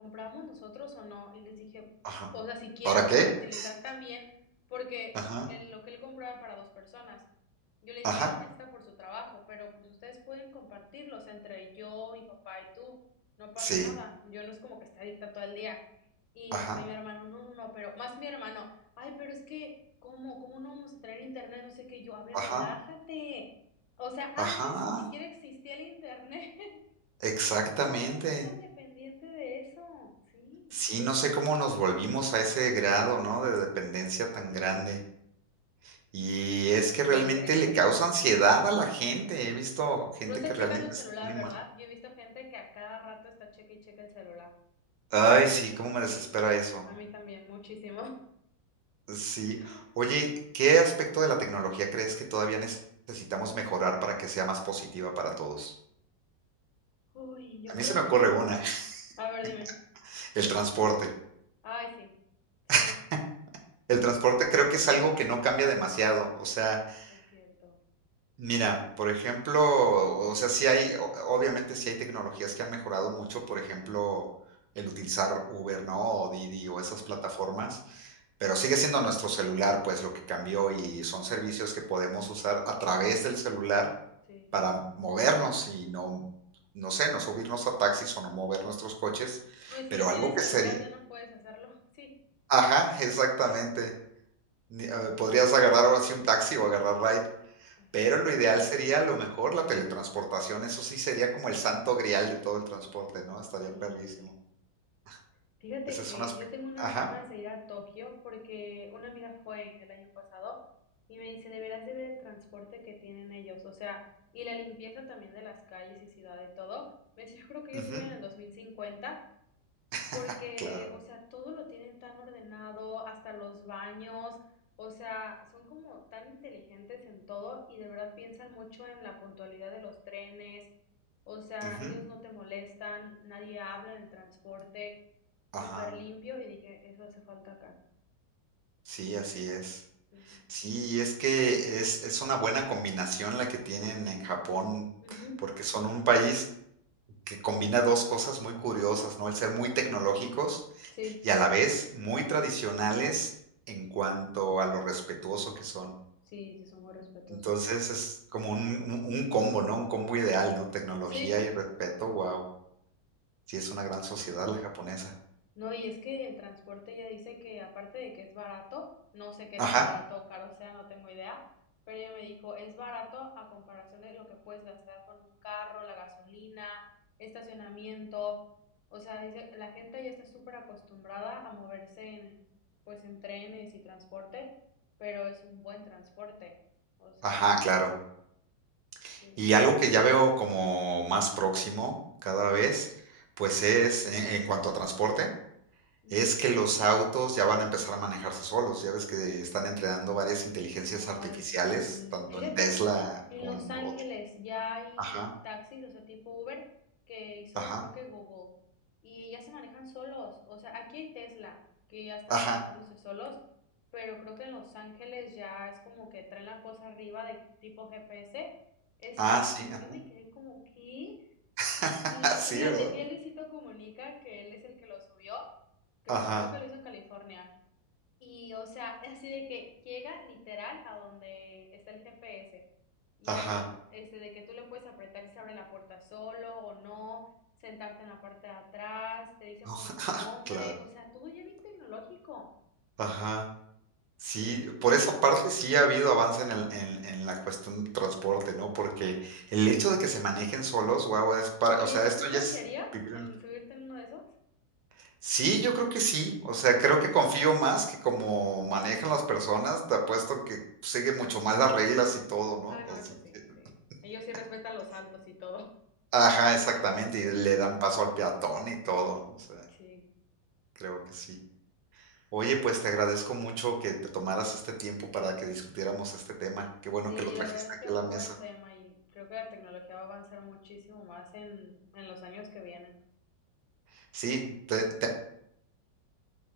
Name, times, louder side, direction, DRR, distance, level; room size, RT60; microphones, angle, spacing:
voice 1, 0.0-1.9 2.3-4.2 4.7-5.1 5.4-7.2 7.8-12.9 13.4-15.8 16.3-18.7 19.0-19.7 20.0-23.4 24.0-26.8 27.4-30.7 34.5-35.0 37.0-37.8 40.2-44.5 46.1-46.3 46.8-48.1 49.6-49.9 57.1-58.7 59.2-59.7 61.6-62.1 62.8-62.9 67.1-67.8 76.7-77.0 84.3-84.5 89.7-92.1 97.8-98.7 103.7-104.3 105.6-110.6 111.1-114.0 114.3-116.8 117.2-119.2 120.1-124.4 124.8-130.6 131.3-134.9 135.5-137.7 140.1-140.4 145.0-145.4 150.9-151.2 156.3-157.6 161.0-161.3 164.0-164.4 165.6-168.9 169.1-171.4 171.9-176.8 177.2-178.4 178.9-182.3 182.9-184.5 185.0-186.6 187.0-187.4 189.2-189.5 192.3-192.6 196.0-196.3 200.9-202.7 203.3-206.6 207.1-208.5 209.0-211.6 211.9-213.4 213.9-217.4 217.6-218.5 219.0-221.1 221.8-225.4 226.0-227.5 228.2-232.6 233.2-237.2 237.6-242.5 244.4-244.7 245.0-245.1 248.9-249.3 251.7-254.2 256.7-257.0 262.7-263.7 264.0-265.6 266.7-266.8 267.2-267.4 269.7-270.1 277.1-283.0, left 5 dB, 80° left, 3 dB, 1.4 m, -43 dB
voice 2, 2.8-3.3 3.5-3.7 5.3-5.4 8.0-8.3 13.6-13.9 16.5-16.8 22.3-22.6 24.4-25.1 27.2-28.5 30.7-35.0 35.8-40.3 40.6-40.8 41.2-41.5 45.1-46.8 49.1-50.3 50.5-52.8 53.1-55.7 57.7-59.1 60.1-61.1 62.7-62.9 63.9-67.1 68.4-74.3 74.8-78.1 78.4-83.9 84.5-86.2 86.7-90.8 92.5-93.9 94.7-97.2 97.6-104.3 105.1-105.2 106.2-106.3 106.8-107.1 117.7-118.0 119.9-120.2 120.6-120.8 131.8-131.9 135.5-135.9 138.9-139.8 140.3-144.8 145.6-146.4 147.3-150.9 151.2-153.3 153.7-155.9 157.4-161.5 161.8-162.4 163.5-165.1 169.6-169.9 187.2-187.9 189.0-192.9 193.4-195.3 196.1-203.1 203.4-203.5 205.0-205.3 207.6-207.8 212.3-212.6 219.2-219.7 221.6-222.9 226.1-226.5 233.2-233.6 239.7-240.7 243.0-243.5 244.2-252.6 253.1-253.2 255.2-263.0 266.1-269.6 270.8-271.4 272.3-277.3 277.8-278.3 284.1-285.1, right 5 dB, 75° right, 3 dB, 1.2 m, -28 dB
3.3 x 2.8 x 4.6 m, 0.71 s
omnidirectional pair, 2.1 m